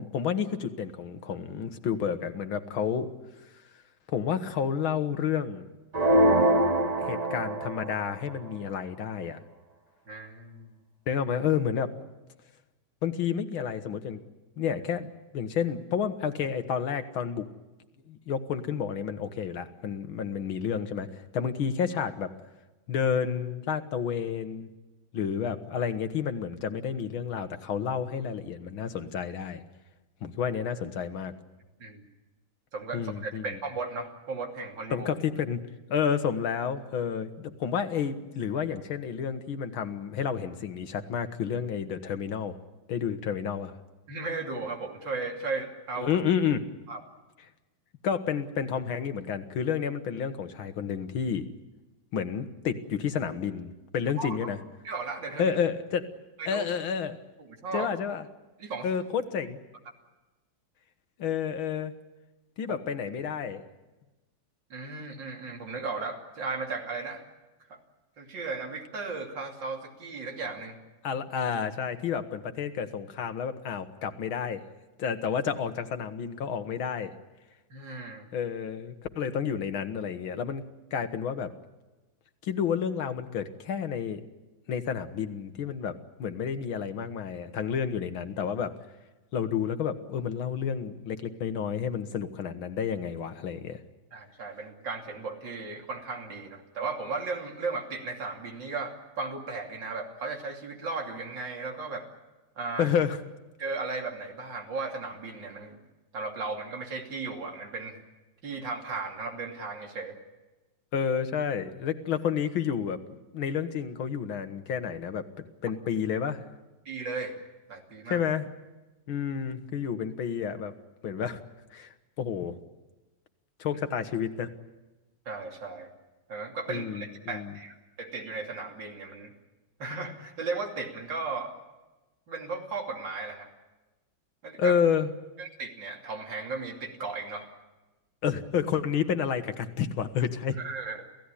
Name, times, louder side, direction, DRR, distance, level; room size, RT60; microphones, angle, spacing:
voice 1, 0.0-3.1 4.1-5.7 7.0-9.4 11.1-11.9 13.0-14.2 14.6-17.5 18.1-21.1 21.3-22.3 22.9-24.7 25.1-29.6 30.2-31.3 32.9-33.5 34.9-35.6 35.9-42.6 42.9-43.8 46.0-46.6 48.0-51.5 52.1-54.6 55.4-56.0 56.5-57.2 57.7-58.2 58.8-59.6 61.2-61.9 62.6-63.6 71.0-74.6 75.0-77.1 78.3-80.6 80.9-81.5 82.4-84.2 84.7-88.7 89.3-93.8 102.8-103.2 110.9-113.0 113.3-115.2 115.6-116.4 118.1-118.5 119.1-120.7 121.0-121.4 121.7-122.6 123.6-124.5 126.7-127.5 134.6-135.1 138.2-140.6, left 7 dB, 80° left, 9 dB, 2.1 m, -30 dB
sound 1, 5.9-8.0, right 1 dB, 30° right, 0.7 m, -23 dB
voice 2, 10.1-10.8 31.8-32.0 32.7-35.1 44.1-46.2 46.9-47.0 54.2-54.4 54.8-55.6 56.4-56.6 57.4-57.9 58.6-58.9 62.7-62.8 64.7-67.2 67.7-67.8 68.2-70.8 77.7-78.3 94.1-102.1 102.6-102.9 103.6-105.8 106.1-108.0 108.4-110.2 116.9-117.3 117.7-118.2 125.3-125.9 126.3-129.3 129.8-131.5 132.3-133.5 134.4-134.8 135.4-137.5 140.6-141.1, right 3 dB, 65° right, 3 dB, 3.5 m, -36 dB
27.5 x 16.0 x 10.0 m, 1.1 s
omnidirectional pair, 2.2 m